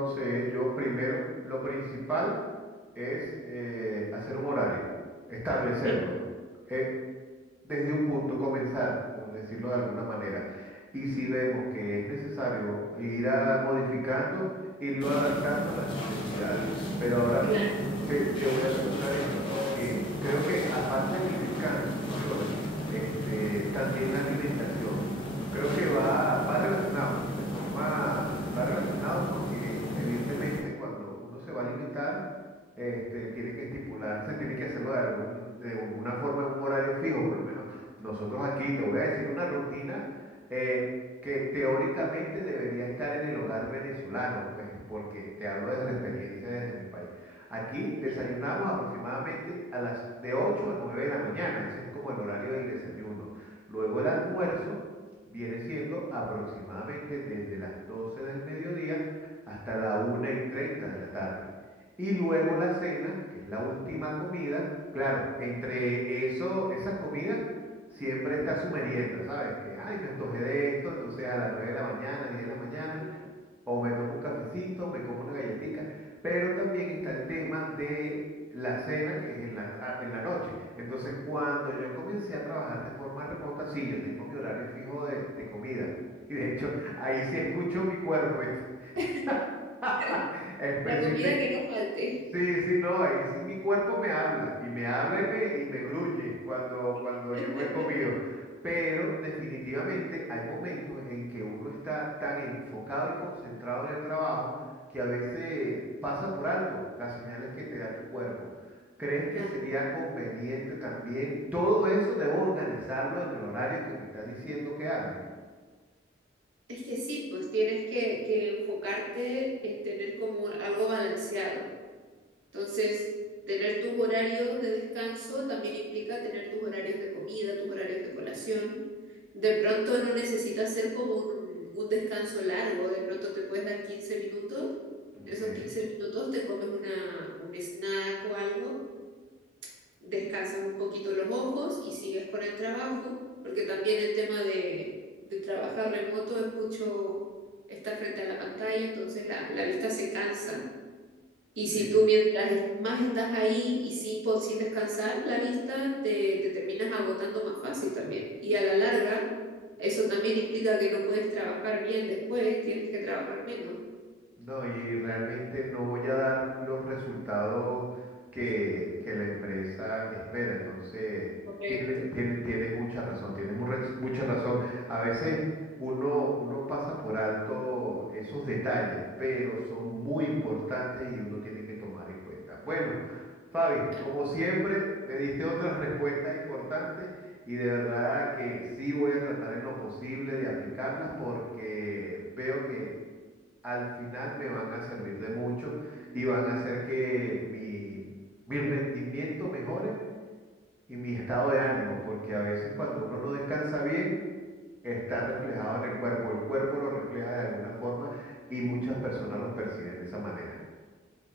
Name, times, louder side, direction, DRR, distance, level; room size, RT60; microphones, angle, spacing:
voice 1, 0.0-2.4 2.9-4.9 5.3-6.2 6.7-6.9 7.6-17.5 18.1-25.0 25.5-32.2 32.8-40.2 40.5-40.9 41.2-54.8 55.3-61.4 62.0-64.6 64.9-67.4 67.9-73.2 73.7-78.2 78.5-85.9 86.3-88.5 88.8-88.9 89.3-89.4 89.8-91.3 92.3-104.6 104.9-108.5 109.0-115.2 135.1-135.7 151.8-151.9 164.4-171.3 171.7-175.4 175.8-192.9 193.6-198.0 198.5-199.9 200.9-204.2 204.8-210.6, right 1 dB, 10° right, -6 dB, 0.8 m, -32 dB
sound 1, 15.0-30.6, equal, 25° left, 0.6 m, -34 dB
voice 2, 90.8-92.2 97.3-97.9 109.3-109.6 116.7-121.6 122.5-123.0 123.5-128.7 129.3-134.7 135.3-138.7 140.0-143.1 143.4-144.9 145.3-147.2 147.7-150.6 151.6-159.2 159.8-163.8 171.6-172.0 183.9-184.0, equal, 85° right, -3 dB, 0.9 m, -31 dB
4.2 x 3.5 x 2.3 m, 1.4 s
head